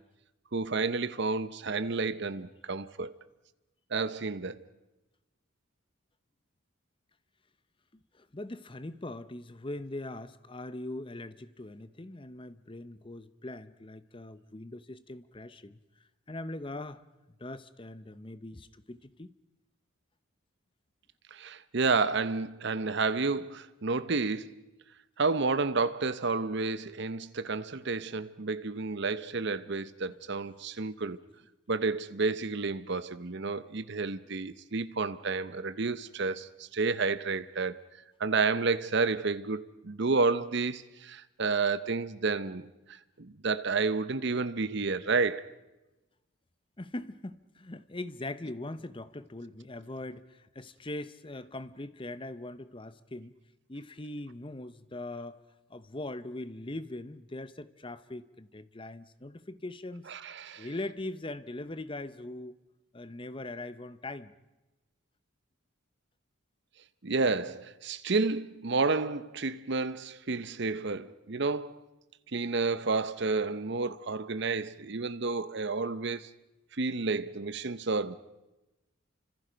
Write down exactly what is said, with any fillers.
who finally found sunlight and comfort. I've seen that. But the funny part is when they ask, "Are you allergic to anything?" and my brain goes blank like a window system crashing. And I'm like, ah, dust and maybe stupidity. Yeah, and and have you noticed how modern doctors always ends the consultation by giving lifestyle advice that sounds simple, but it's basically impossible. You know, eat healthy, sleep on time, reduce stress, stay hydrated, and I am like, sir, if I could do all these uh, things, then that I wouldn't even be here, right? Exactly. Once a doctor told me avoid uh, stress uh, completely, and I wanted to ask him if he knows the uh, world we live in. There's a traffic, deadlines, notifications, relatives, and delivery guys who uh, never arrive on time. Yes, still modern treatments feel safer, you know, cleaner, faster, and more organized, even though I always feel like the machines are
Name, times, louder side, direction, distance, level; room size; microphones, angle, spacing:
voice 1, 0.5-3.1 3.9-4.6 21.3-24.5 25.2-31.2 31.7-37.8 38.2-45.5 60.1-60.7 67.0-71.8 72.3-76.3 76.8-78.2, right 4 dB, 55° right, 0.8 m, -30 dB
voice 2, 8.1-15.8 16.3-17.0 17.4-19.3 30.1-30.2 46.8-53.4 53.7-55.4 55.7-60.1 60.6-62.6 62.9-64.3, left 2 dB, 25° left, 0.8 m, -41 dB
29.5 x 25.5 x 5.1 m
head